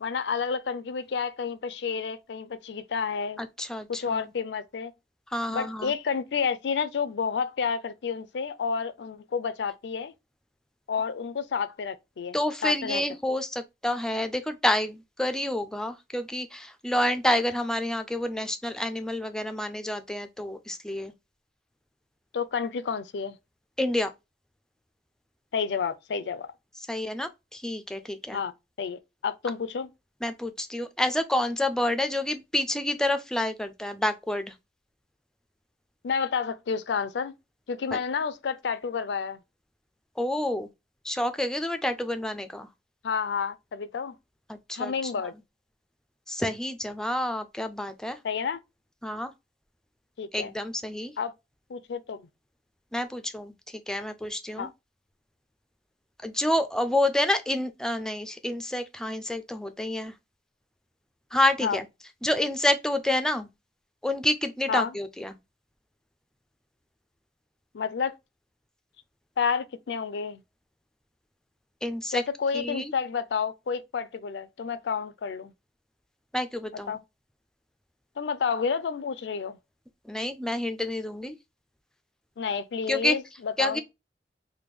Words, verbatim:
वरना अलग अलग कंट्री में क्या है, कहीं पर शेर है, कहीं पर चीता है, अच्छा कुछ अच्छा। और फेमस है। हाँ हाँ बट हाँ। एक कंट्री ऐसी है ना जो बहुत प्यार करती है उनसे और उनको बचाती है और उनको साथ पे रखती है, तो फिर साथ में रह ये हो सकती सकता है, देखो टाइगर ही होगा, क्योंकि लॉयन टाइगर हमारे यहाँ के वो नेशनल एनिमल वगैरह माने जाते हैं, तो इसलिए। है। तो कंट्री कौन सी है? इंडिया। सही जवाब, सही जवाब। सही है ना? ठीक है ठीक है। हाँ सही है, अब तुम पूछो। मैं पूछती हूँ, ऐसा कौन सा बर्ड है जो कि पीछे की तरफ फ्लाई करता है, बैकवर्ड? मैं बता सकती हूँ उसका आंसर, क्योंकि मैंने ना उसका टैटू करवाया है। ओ, शौक है क्या तुम्हें टैटू बनवाने का? हाँ हाँ तभी तो। अच्छा हमिंग अच्छा। बर्ड। सही जवाब, क्या बात है। सही है ना? हाँ, ठीक है। एकदम सही। अब पूछो तुम। मैं पूछूं? ठीक है, मैं पूछती हूँ। हाँ जो वो होते हैं ना इन अ, नहीं, इंसेक्ट, हाँ इंसेक्ट तो होते ही हैं। हाँ ठीक है। हाँ जो इंसेक्ट होते हैं ना, उनकी कितनी टांगे हाँ। होती है? मतलब पैर कितने होंगे? जैसे इंसेक्ट कोई की। एक इंसेक्ट बताओ, कोई एक पर्टिकुलर, तो मैं काउंट कर लूं। मैं क्यों बताऊं? बताओ। तुम बताओगे ना, तुम पूछ रही हो। नहीं, मैं हिंट नहीं दूंगी। नहीं क्योंकि प्लीज क्योंकि बताओ।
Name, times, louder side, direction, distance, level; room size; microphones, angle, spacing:
voice 1, 0.0-3.4 3.9-4.9 5.5-10.1 10.9-13.0 22.3-23.4 25.5-26.5 28.3-28.5 28.8-29.9 36.0-37.3 37.7-39.4 43.0-44.2 44.8-45.3 48.2-48.6 50.2-50.5 51.2-51.3 51.7-52.2 54.6-54.7 61.6-61.8 64.7-64.9 67.7-68.2 69.4-70.4 72.1-75.5 76.9-77.0 78.2-79.6 82.4-83.8, left 6 dB, 75° left, 0.4 m, -30 dB
voice 2, 3.4-4.2 5.3-5.9 12.3-21.1 23.8-24.1 26.9-28.4 30.2-34.5 37.9-38.0 40.2-40.7 41.0-42.7 44.5-45.1 46.3-48.2 49.0-49.3 50.3-51.1 52.9-53.5 53.9-54.7 56.2-60.1 61.3-61.9 62.2-63.5 64.0-65.3 71.8-72.2 72.5-72.9 76.3-77.0 80.1-81.4 82.9-83.2 83.6-83.8, left 1 dB, 5° left, 0.3 m, -28 dB
3.4 x 2.2 x 3.0 m
head